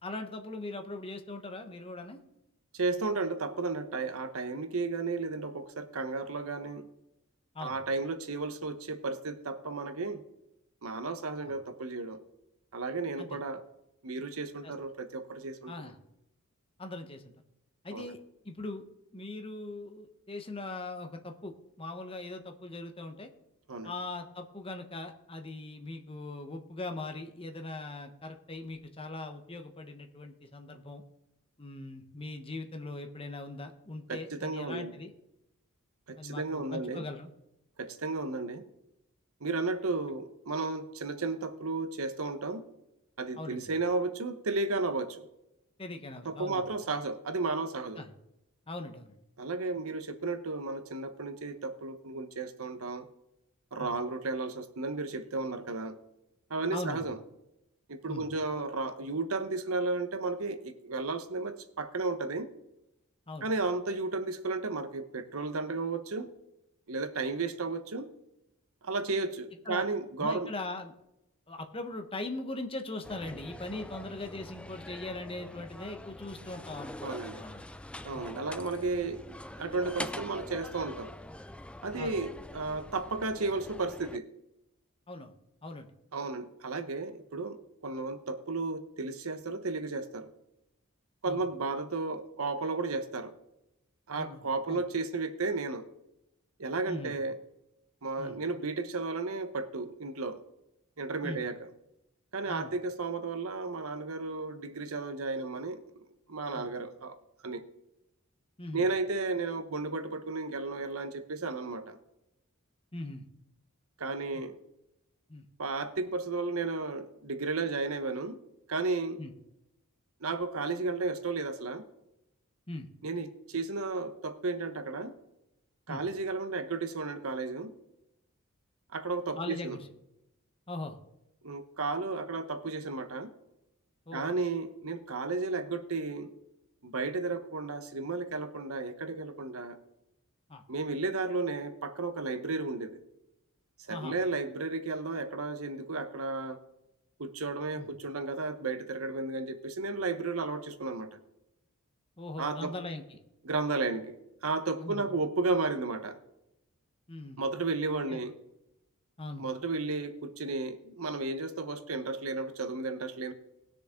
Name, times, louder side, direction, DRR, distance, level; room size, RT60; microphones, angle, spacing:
voice 1, 0.0-2.2 7.5-7.8 11.4-11.5 13.2-13.4 14.6-14.7 15.7-16.0 16.8-17.2 17.8-18.2 18.4-18.8 19.1-23.3 23.8-31.0 31.6-35.1 36.2-37.3 43.4-43.7 45.8-46.6 48.0-48.1 48.7-49.2 53.8-53.9 56.7-57.1 58.1-58.3 63.3-63.5 69.7-69.9 70.2-70.9 71.5-77.6 78.1-78.3 82.0-82.2 85.1-85.3 85.6-85.9 91.2-91.4 94.1-94.8 96.9-97.1 98.2-98.4 101.2-101.4 102.5-102.7 106.5-106.7 108.6-108.9 112.9-113.2 114.3-114.4 115.3-115.5 119.2-119.3 122.7-122.9 125.9-126.0 129.4-129.8 130.7-131.0 134.1-134.3 140.5-140.6 143.9-144.2 147.8-147.9 152.2-153.2 154.8-155.1 157.1-157.4 158.1-158.2 159.2-159.5, left 2 dB, 25° left, 6 dB, 1.1 m, -40 dB
voice 2, 2.7-6.9 7.6-10.2 10.8-12.2 12.7-13.6 14.0-15.7 17.9-18.1 23.7-23.9 34.1-34.9 36.1-37.0 37.8-38.6 39.4-42.6 43.2-45.2 46.2-48.0 49.4-53.1 53.7-56.0 56.5-57.2 57.9-62.5 63.4-66.3 66.9-68.1 68.8-70.5 77.0-77.4 78.0-79.2 79.6-81.1 81.8-84.2 86.1-90.3 91.2-93.3 94.1-95.9 96.6-97.4 98.0-100.4 101.0-101.6 102.3-105.8 106.3-107.2 107.4-107.6 108.7-112.0 114.0-114.6 115.6-118.4 118.7-119.2 120.2-121.8 123.0-125.1 125.9-127.7 128.9-129.8 131.4-133.3 134.1-136.3 136.8-139.8 140.7-143.0 143.9-146.6 147.2-151.1 152.4-152.7 153.4-156.2 157.4-158.3 159.4-163.3, right 3 dB, 75° right, 9 dB, 1.1 m, -33 dB
sound 1, 73.0-84.2, left 1 dB, 5° left, 0.3 m, -44 dB
19.5 x 6.6 x 3.8 m, 0.86 s
head